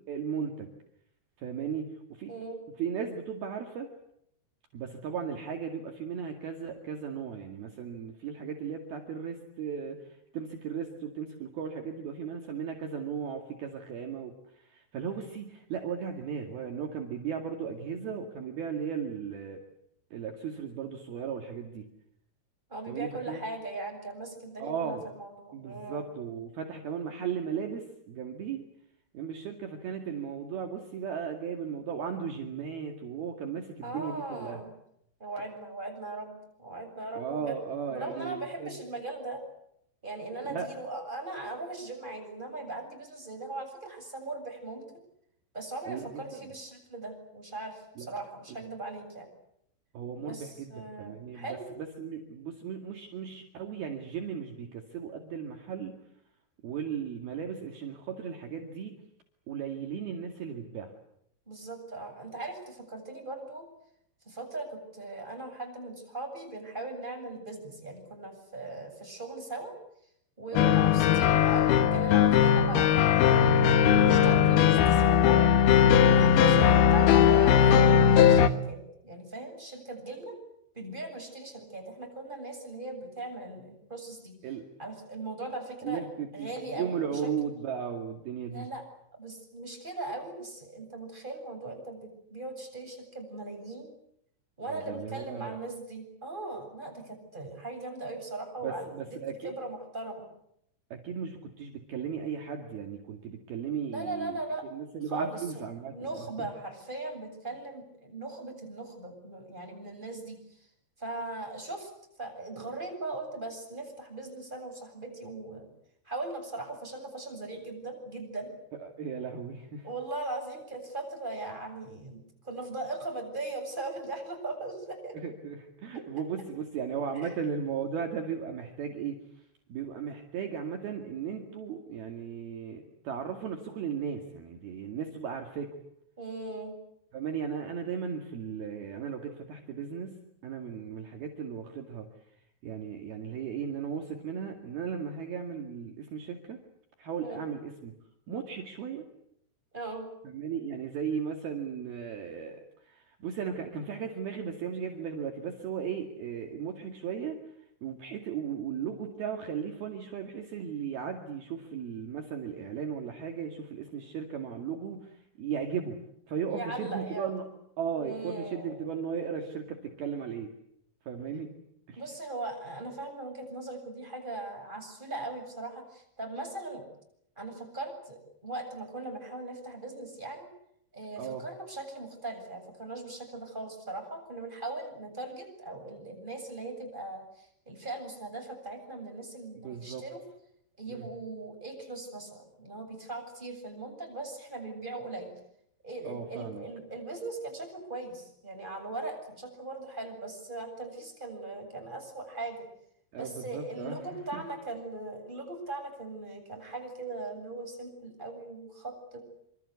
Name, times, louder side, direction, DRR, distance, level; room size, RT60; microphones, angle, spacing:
voice 1, 0.1-0.7 1.4-2.3 2.8-3.9 4.7-19.6 20.1-21.8 22.9-23.4 24.6-25.0 25.5-28.6 29.1-34.6 37.2-38.8 40.5-40.7 45.8-46.4 48.0-48.1 48.6-48.7 49.9-56.0 56.6-59.0 59.5-60.9 70.5-70.8 76.3-76.9 84.4-84.7 85.8-88.7 94.7-95.6 98.6-99.5 100.9-104.4 104.7-106.5 118.8-119.9 125.1-135.7 137.1-140.2 140.4-142.1 142.6-146.6 147.0-147.9 148.3-149.1 150.2-157.4 157.8-166.0 166.3-167.5 167.8-170.5 171.1-171.5 171.9-172.0 181.2-181.4 189.6-190.0 190.9-191.1 196.0-196.6 203.1-204.4, right 7 dB, 60° right, 3 dB, 3.8 m, -36 dB
voice 2, 2.3-2.6 22.7-26.1 33.8-34.7 35.2-37.6 37.9-39.4 40.0-44.8 45.5-49.3 50.2-51.6 61.5-63.6 64.3-69.7 70.4-75.5 75.8-78.8 79.0-80.4 80.7-84.4 84.8-87.2 88.5-88.8 89.1-93.9 94.6-99.0 99.4-100.3 103.9-104.6 105.1-105.4 105.9-110.6 111.0-111.9 112.2-115.7 116.1-118.6 119.8-125.2 125.9-126.0 127.1-127.4 136.2-136.8 147.2-147.4 149.7-150.1 166.5-167.3 168.0-168.9 172.0-176.8 177.4-180.5 180.9-190.2 190.8-195.3 195.8-202.7 203.2-209.2, right 2 dB, 10° right, 3 dB, 7.6 m, -39 dB
sound 1, 70.6-78.5, left 8 dB, 65° left, 2.8 m, -20 dB
26.5 x 26.0 x 8.3 m, 0.73 s
omnidirectional pair, 5.4 m